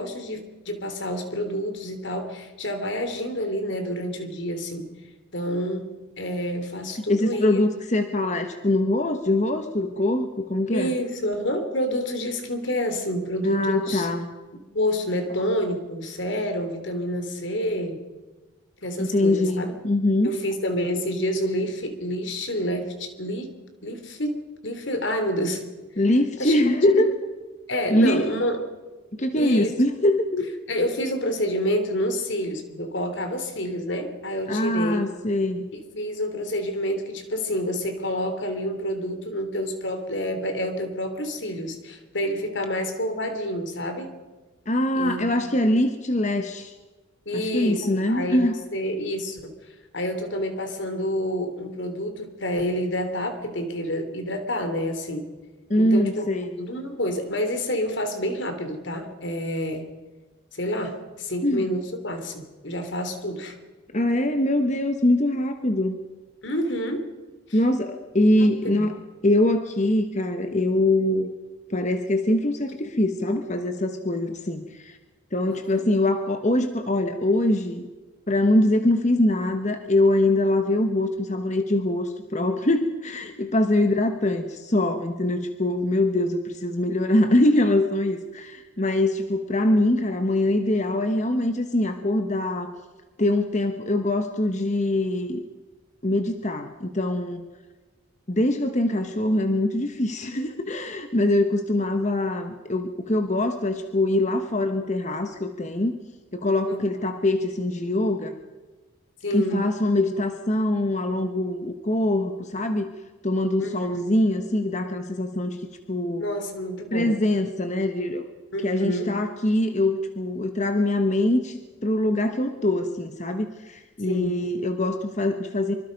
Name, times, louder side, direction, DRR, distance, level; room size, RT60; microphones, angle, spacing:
voice 1, 0.0-4.9 5.3-7.6 10.7-14.1 14.7-18.0 18.8-19.8 20.2-23.5 23.8-24.3 24.6-25.6 26.4-27.0 27.7-28.7 29.4-29.7 30.7-35.0 35.7-44.1 44.9-45.5 47.2-49.5 49.9-55.2 55.8-56.2 56.6-59.9 60.5-63.6 66.4-67.1 67.5-67.6 68.3-68.9 75.4-75.8 106.7-106.9 109.2-109.7 113.6-114.1 116.2-117.1 118.5-119.1 124.0-124.4, equal, 65° left, 7 dB, 3.4 m, -28 dB
voice 2, 7.1-10.9 13.4-14.3 19.0-20.3 26.0-27.2 27.9-28.3 29.2-30.5 34.5-35.7 44.7-46.7 47.3-48.5 55.7-56.5 61.4-61.7 63.9-66.0 67.5-68.9 69.2-71.3 71.7-75.0 75.3-77.9 78.3-92.7 93.2-95.4 96.0-97.4 98.3-106.0 106.3-108.3 109.3-112.9 113.2-116.3 116.9-118.2 118.6-125.7, left 1 dB, 35° left, 6 dB, 1.3 m, -23 dB
25.0 x 25.0 x 5.4 m, 1.3 s
head